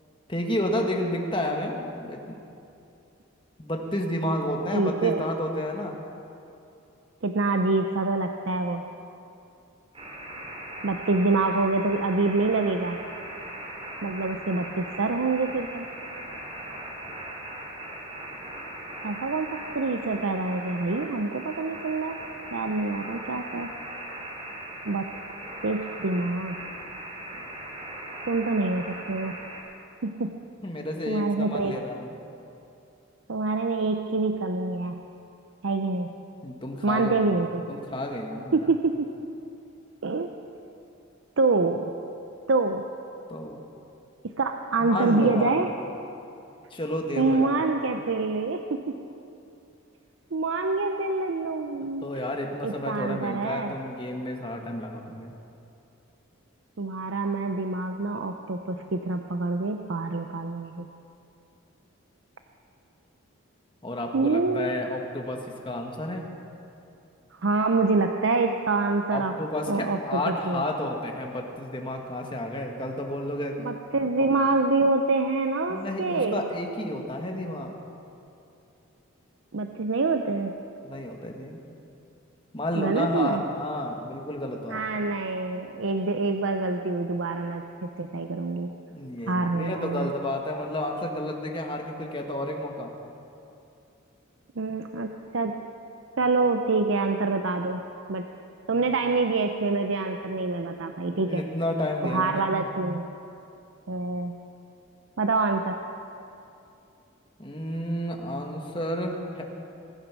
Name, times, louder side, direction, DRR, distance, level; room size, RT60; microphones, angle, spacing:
voice 1, 0.3-2.4 3.6-6.0 30.6-32.2 36.4-37.2 37.7-38.6 43.3-43.6 44.8-45.6 46.7-47.6 52.0-55.3 63.8-66.3 69.1-73.5 74.1-74.3 75.7-77.7 80.8-81.6 82.5-84.8 88.9-92.9 101.1-102.5 107.4-109.4, left 1 dB, 25° left, 2 dB, 1.5 m, -31 dB
voice 2, 4.7-5.2 7.2-8.8 10.8-13.0 14.0-15.9 19.0-22.2 22.5-23.7 24.9-25.1 25.6-26.6 28.3-29.4 30.0-30.4 31.1-31.8 33.3-35.0 35.6-36.1 36.8-37.6 38.5-39.1 40.0-40.3 41.4-41.9 42.5-42.8 44.4-45.7 47.2-49.0 50.3-52.1 52.6-53.7 56.8-60.8 64.1-64.8 67.3-69.3 69.7-70.6 73.6-76.4 79.5-80.5 82.7-83.4 84.7-88.7 89.3-90.1 94.6-95.6 96.2-97.8 98.1-98.2 98.7-101.5 102.0-103.1 103.9-104.4 105.2-105.8, right 3 dB, 65° right, 5 dB, 0.6 m, -26 dB
sound 1, 9.9-29.6, right 1 dB, 30° right, 3.1 m, -39 dB
20.0 x 10.5 x 6.2 m, 2.7 s
head